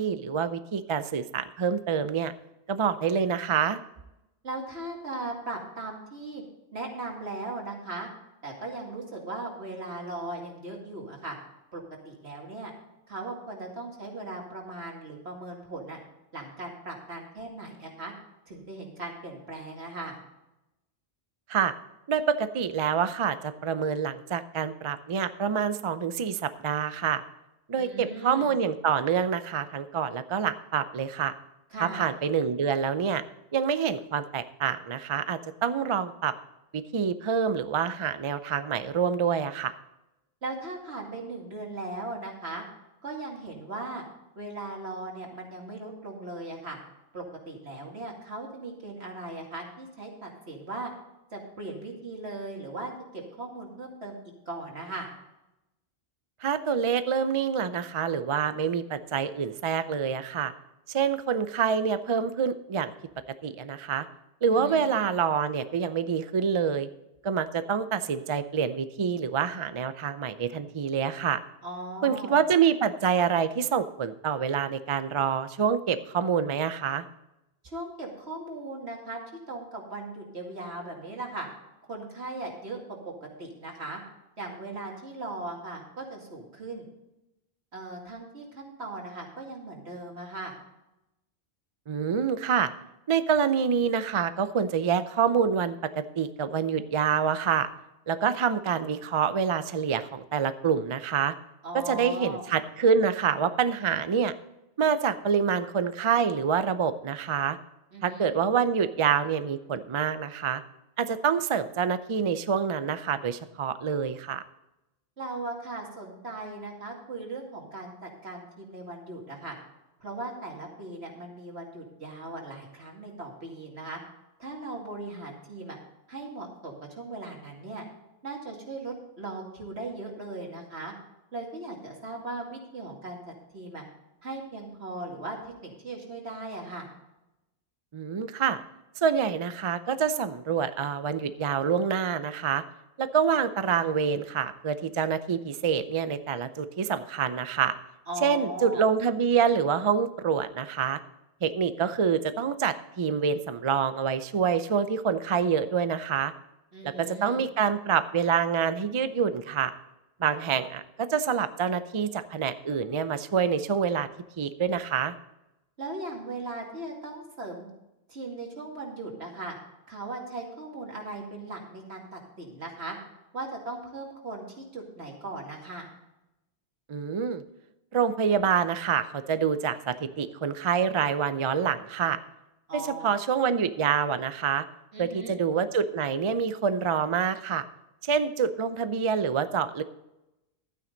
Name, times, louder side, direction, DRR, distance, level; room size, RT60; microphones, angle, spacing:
voice 1, 0.0-2.3 2.7-3.8 21.5-21.7 22.1-27.2 27.7-31.3 31.8-33.2 33.5-36.3 36.7-39.8 56.4-60.5 60.9-62.9 63.4-64.1 64.4-66.9 67.2-71.4 72.0-77.0 91.9-92.7 93.1-97.7 98.1-101.3 101.7-104.3 104.8-107.6 108.0-110.6 111.0-114.4 137.9-138.6 139.0-142.6 143.0-147.7 148.2-151.0 151.4-156.3 156.8-159.7 160.2-164.1 164.4-165.1 176.9-177.4 177.9-182.2 182.7-184.6 185.0-187.7 188.0-189.8, right 7 dB, 40° right, 12 dB, 0.5 m, -26 dB
voice 2, 4.4-6.4 6.7-8.1 8.4-11.4 11.7-12.7 13.1-16.0 16.3-18.1 18.5-20.2 27.8-28.5 31.7-32.1 40.4-42.6 43.0-44.0 44.4-46.8 47.1-50.9 51.3-54.2 54.5-55.1 64.5-64.9 71.6-72.4 77.6-79.2 79.5-81.5 81.9-82.8 83.0-84.0 84.4-86.8 87.7-90.5 101.6-102.4 107.9-108.4 115.2-119.6 120.0-124.0 124.4-125.8 126.1-127.8 128.2-130.9 131.3-133.2 133.5-133.8 134.2-136.9 148.1-148.8 156.7-157.5 165.8-167.7 168.1-169.6 169.9-173.0 173.3-175.9 182.7-183.1 184.9-185.4, right 2 dB, 85° right, 0 dB, 2.6 m, -38 dB
12.0 x 9.4 x 3.9 m, 0.91 s
omnidirectional pair, 1.1 m